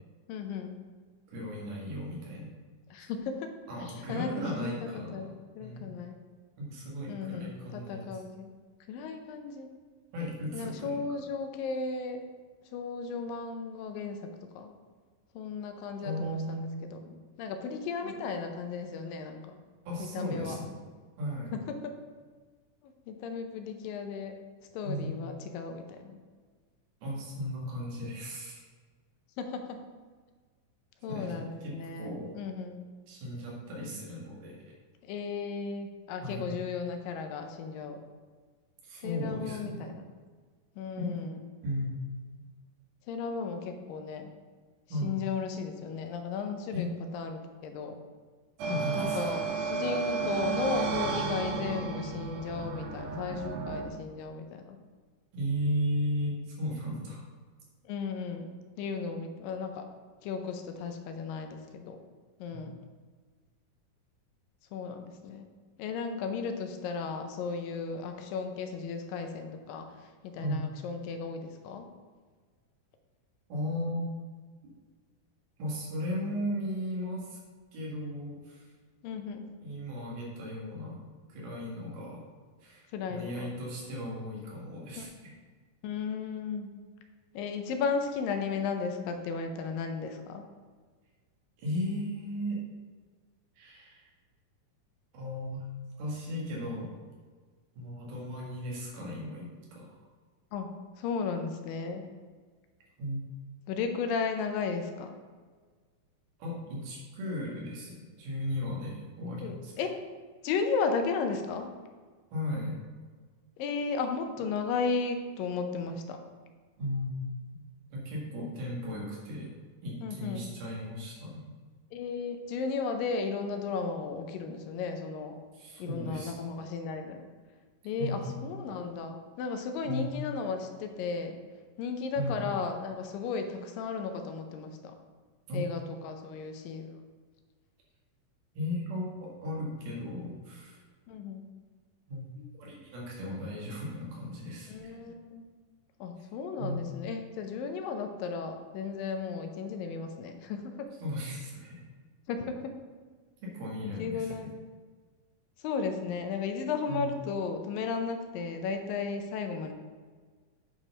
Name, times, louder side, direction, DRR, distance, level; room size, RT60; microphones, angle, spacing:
voice 1, 0.3-0.8 2.9-3.5 3.8-6.2 7.1-8.5 8.9-9.7 10.5-12.3 12.7-14.7 15.3-17.0 17.4-19.5 20.0-20.6 21.5-21.9 23.1-24.4 24.7-26.2 29.4-29.8 31.0-32.8 35.0-38.0 39.0-40.1 40.8-41.4 43.1-44.3 45.0-46.9 47.1-48.0 48.9-54.8 57.8-59.9 60.2-62.0 62.4-62.7 64.7-65.5 65.8-71.9 79.0-79.5 82.9-83.5 85.0-85.3 85.8-86.7 87.3-90.5 100.5-100.7 101.0-102.1 103.7-105.1 109.4-109.9 110.4-111.7 113.6-116.2 120.0-120.5 121.9-125.4 125.8-127.2 127.8-131.4 131.8-134.9 135.5-136.9 141.1-141.4 144.7-145.5 146.0-150.9 152.3-152.5 153.8-154.5 155.6-159.7, left 5 dB, 75° left, 6 dB, 2.4 m, -35 dB
voice 2, 1.3-2.5 3.7-5.2 5.6-5.9 6.6-8.2 10.1-11.0 16.0-16.6 18.0-18.2 19.9-20.8 21.2-21.6 24.8-25.2 27.0-28.6 31.1-32.3 33.1-34.7 36.2-36.7 38.8-39.9 41.0-41.2 41.6-42.0 42.3-42.4 44.9-45.1 46.7-46.9 48.7-49.4 55.3-57.2 62.5-62.6 70.4-70.6 73.5-74.1 75.6-77.4 77.7-78.7 79.6-81.0 81.3-82.2 82.6-85.3 91.6-92.6 93.6-94.1 95.1-95.7 96.0-96.9 97.8-100.0 103.0-103.2 106.4-109.7 112.3-112.8 116.8-117.6 117.9-119.5 119.8-121.4 125.5-126.3 128.0-128.6 129.8-130.2 132.2-132.5 135.5-135.6 138.6-140.8 142.1-145.0 146.6-146.8 151.0-151.8 153.4-154.4 156.9-157.1, left 1 dB, 90° right, -3 dB, 3.9 m, -36 dB
sound 1, 48.6-53.8, right 5 dB, 70° right, 2.2 m, -33 dB
9.0 x 4.6 x 5.4 m, 1.5 s
omnidirectional pair, 4.2 m